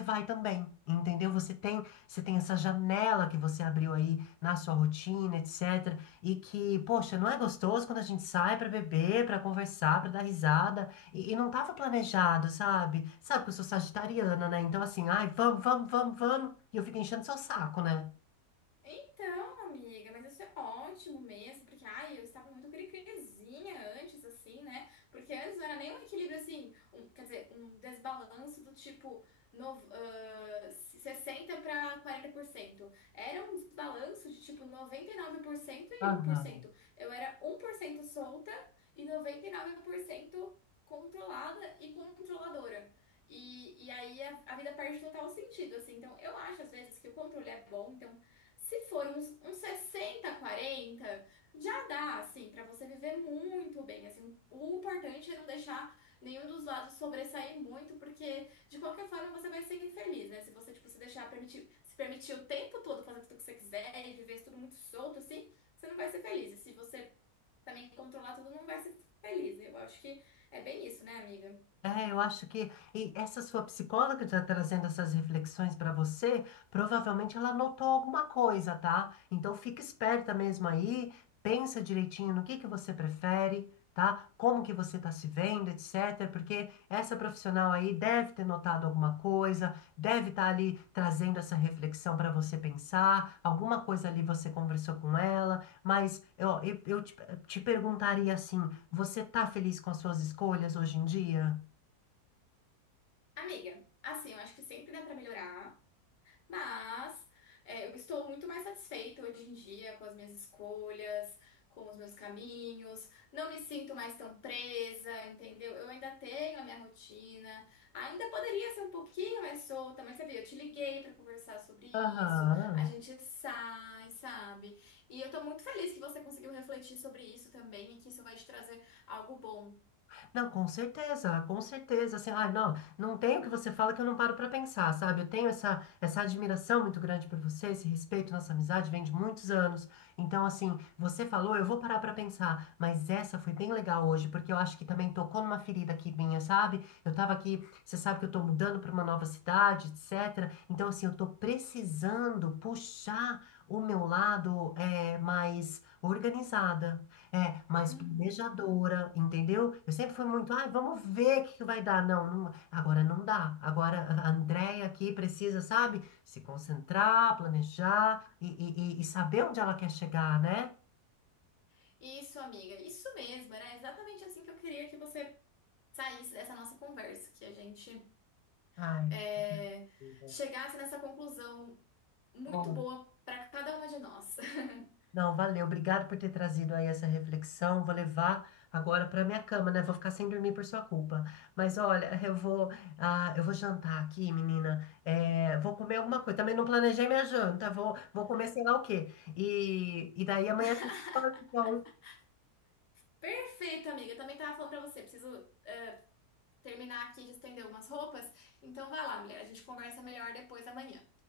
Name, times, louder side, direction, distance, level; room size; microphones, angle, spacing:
voice 1, 0.0-18.1 36.0-36.5 71.8-83.7 84.0-101.7 121.9-122.9 130.1-170.7 178.8-179.2 179.5-179.6 180.0-180.3 182.5-182.8 185.1-200.8 201.1-201.8, left 11 dB, 85° left, 1.2 m, -33 dB
voice 2, 18.8-38.7 39.0-40.5 40.9-65.6 65.8-67.1 67.7-69.0 69.2-71.6 103.4-105.8 106.2-129.8 157.9-158.7 171.7-175.4 175.9-178.1 178.7-181.8 182.3-184.9 198.4-198.5 200.6-201.3 201.6-201.7 202.0-202.2 203.2-206.0 206.6-211.1, left 6 dB, 60° left, 1.1 m, -44 dB
3.4 x 2.8 x 4.7 m
omnidirectional pair, 1.7 m